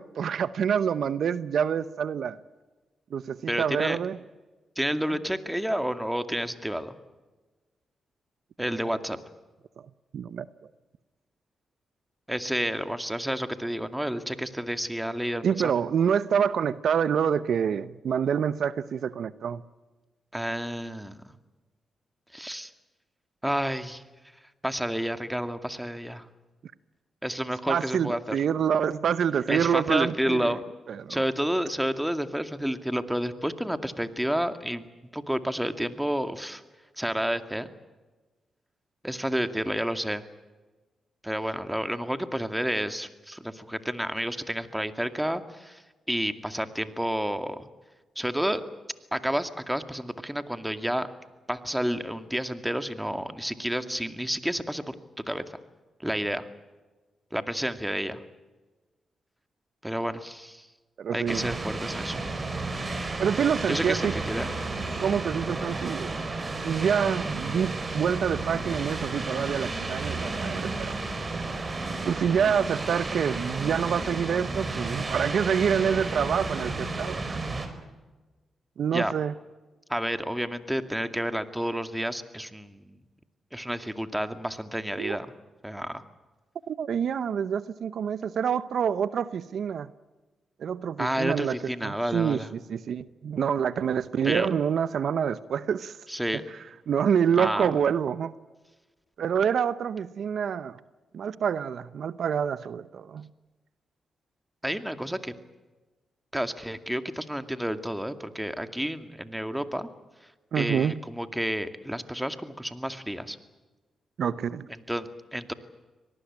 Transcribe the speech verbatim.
porque apenas lo mandé, ya ves, sale la lucecita Pero tiene, verde. ¿tiene el doble check ella o no o tiene desactivado? El de WhatsApp. No, no me acuerdo. Ese, o sea, es lo que te digo, ¿no? El check este de si ha leído el Sí, mensaje. pero no estaba conectada y luego de que mandé el mensaje sí se conectó. Ah. Ay, pasa de ella, Ricardo, pasa de ella. Es lo mejor que se Fácil puede hacer. decirlo, es fácil Es decirlo, fácil Santi, decirlo. pero Sobre todo, sobre todo desde fuera es fácil decirlo, pero después con la perspectiva y un poco el paso del tiempo, uf, se agradece, ¿eh? Es fácil decirlo, ya lo sé. Pero bueno, lo, lo mejor que puedes hacer es refugiarte en amigos que tengas por ahí cerca y pasar tiempo. Sobre todo, acabas, acabas pasando página cuando ya pasa el- un días enteros y no, ni siquiera, si- ni siquiera se pasa por tu cabeza la idea, la presencia de ella. Pero bueno, pero hay que sí. ser fuertes en eso. Pero sí lo Yo sé que sentí es así. difícil, ¿eh? ¿Cómo te dices, Santi? Pues ya di vuelta de página en eso, sí, todavía la quitamos, la madre, pero pues si ya aceptar que ya no va a seguir esto, pues ¿para qué seguir en ese trabajo en el que estaba? No Ya. sé. A ver, obviamente tener que verla todos los días es un, es una dificultad bastante añadida. O sea, No la veía desde hace cinco meses, era otro, otra oficina. Era otra ah, era oficina en otra la que oficina, estoy. vale, Sí, vale. sí, sí, sí. No, la que me despidieron Pero, una semana después. sí. No, ni loco Ah, vuelvo. Pero era otra oficina mal pagada, mal pagada sobre todo. hay una cosa que, claro, es que, que yo quizás no lo entiendo del todo, ¿eh? Porque aquí en en Europa, eh, Ujú. como que las personas como que son más frías. Ok. Entonces,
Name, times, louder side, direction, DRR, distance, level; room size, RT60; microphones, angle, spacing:
voice 1, 0.0-2.4 3.1-4.2 5.1-5.2 10.1-10.5 15.4-19.6 27.7-30.5 30.9-31.2 61.0-61.5 63.2-64.1 65.0-66.3 66.6-71.0 72.0-77.4 78.8-79.3 85.0-85.2 86.7-89.9 90.6-91.5 91.8-96.0 96.9-98.3 99.2-100.8 101.1-103.3 110.5-111.0 114.2-114.7, right 7 dB, 70° right, 15 dB, 0.8 m, -27 dB
voice 2, 3.5-4.0 4.8-6.9 8.6-9.2 12.3-15.7 20.3-21.2 22.3-22.7 23.4-24.0 24.6-26.3 27.2-28.4 29.5-30.6 31.1-34.9 35.1-36.6 37.0-37.7 39.0-40.2 41.2-47.7 48.2-48.6 49.1-51.1 51.5-54.9 55.3-55.6 56.0-56.5 57.3-58.2 59.8-60.7 61.1-62.2 63.7-64.5 78.9-79.1 79.9-83.0 83.5-85.3 85.6-86.0 91.0-92.5 94.2-94.5 96.1-96.5 97.4-97.7 104.6-105.3 106.3-109.9 110.5-113.4 114.9-115.5, equal, 5° right, 9 dB, 2.3 m, -30 dB
sound 1, 61.3-77.7, right 3 dB, 40° right, 5.0 m, -32 dB
24.5 x 19.0 x 8.8 m, 1.2 s
supercardioid pair, 45°, 0 cm